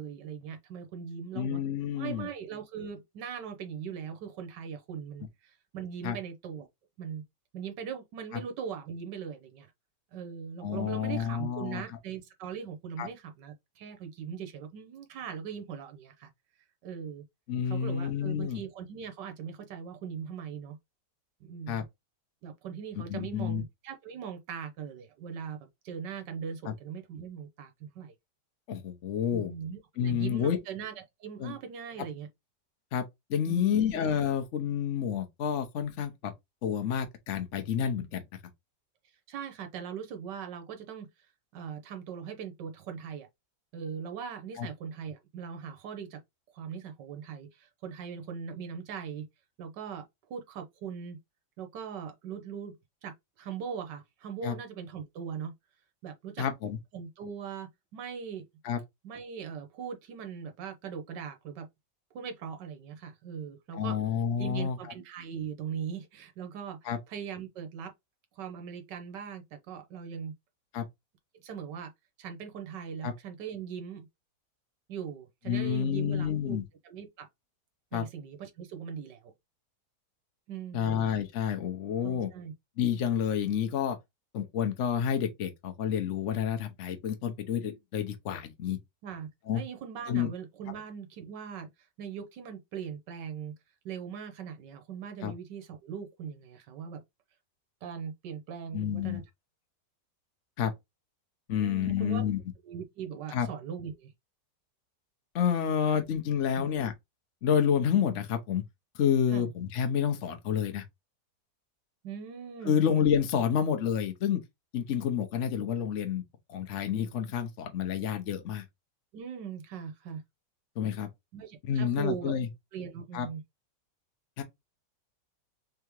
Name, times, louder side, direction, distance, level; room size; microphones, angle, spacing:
voice 1, 0.0-1.6 2.0-6.7 7.0-7.2 7.5-9.7 10.1-16.3 16.8-17.2 17.7-20.8 21.4-21.9 22.4-28.1 29.3-32.3 33.5-34.0 39.3-41.1 41.5-43.3 43.7-46.2 46.5-49.3 49.6-51.2 51.6-52.8 53.0-55.5 56.0-56.4 56.9-58.5 59.0-61.7 62.1-64.0 64.4-66.8 67.1-67.9 68.4-70.3 71.3-71.9 72.2-74.1 74.9-76.6 76.8-77.3 77.9-79.3 80.5-81.0 82.0-82.5 89.0-89.3 89.5-91.7 92.0-93.5 93.8-97.0 97.8-99.2 101.6-102.2 102.6-104.1 106.6-106.8 109.3-109.5 112.0-112.9 119.1-120.2 121.3-122.3 122.7-123.4, right 7 dB, 90° right, 1.4 m, -40 dB
voice 2, 1.3-2.3 6.0-6.2 8.3-8.4 10.6-11.8 13.0-13.1 17.5-18.6 21.7-21.8 23.1-23.6 26.6-26.7 28.7-29.5 30.0-30.6 31.4-31.5 32.9-33.0 33.3-36.3 36.6-38.2 44.6-44.7 54.4-54.5 56.4-56.8 58.6-58.8 63.7-64.8 66.8-67.0 70.7-70.8 73.0-73.1 75.5-76.6 77.9-78.0 80.7-82.3 82.8-84.0 84.3-88.8 89.5-89.6 90.1-90.3 95.2-95.3 98.7-99.2 100.6-100.7 101.5-102.4 103.3-103.5 105.3-106.9 107.4-108.6 108.9-110.8 112.6-114.4 114.7-116.2 116.5-118.6 120.8-121.1 121.6-122.5 123.1-123.3 124.4-124.5, left 8 dB, 50° left, 1.0 m, -29 dB
3.7 x 3.4 x 3.0 m
omnidirectional pair, 1.9 m